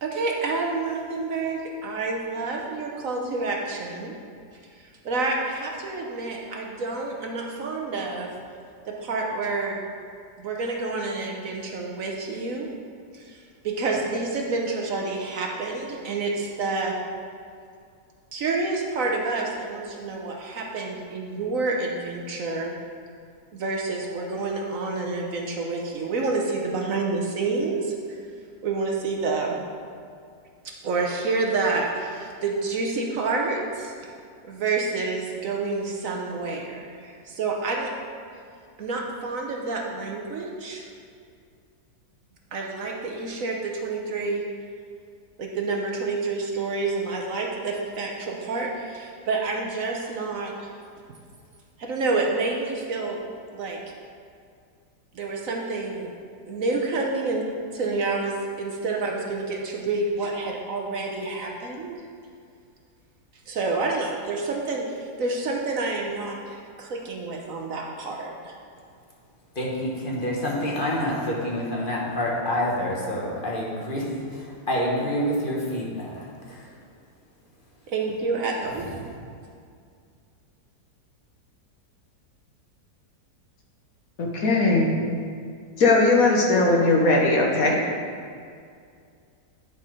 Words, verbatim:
Okay, Adam Rothenberg, I love your call to action, but I have to admit I don't, I'm not fond of the part where we're going to go on an adventure with you, because these adventures already happened, and it's the curious part of us that wants to know what happened in your adventure versus we're going on an adventure with you. We want to see the behind the scenes. We want to see the, or hear the, the juicy parts versus going somewhere. So I don't, I'm not fond of that language. I like that you shared the twenty-three, like the number twenty-three stories, and I like the factual part, but I'm just not, I don't know, it made me feel like there was something new coming into me. I was, instead of I was going to get to read what had already happened. So I don't know, there's something, there's something I am not clicking with on that part. Thank you, Kim. There's something I'm not clicking with on that part either, so I agree. I agree with your feedback. Thank you, Adam. Okay. Joe, you let us know when you're ready, okay?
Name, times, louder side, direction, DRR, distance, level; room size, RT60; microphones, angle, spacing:
voice 1, 0.0-4.1 4.7-8.3 8.9-9.8 10.4-12.7 13.1-16.9 18.3-22.7 23.5-28.2 28.6-29.6 30.6-33.9 34.4-37.9 38.8-40.8 42.5-44.4 45.4-50.8 51.8-53.2 53.5-53.8 55.1-56.1 56.5-57.4 57.7-61.9 63.5-64.9 65.2-68.5 77.9-78.9, right 3 dB, 60° right, 0 dB, 1.1 m, -28 dB
voice 2, 69.5-76.7, equal, 35° left, -4 dB, 1.3 m, -27 dB
voice 3, 84.2-84.9 85.8-87.8, left 2 dB, 60° left, -1 dB, 1.4 m, -19 dB
10.5 x 4.3 x 5.0 m, 2.3 s
omnidirectional pair, 1.8 m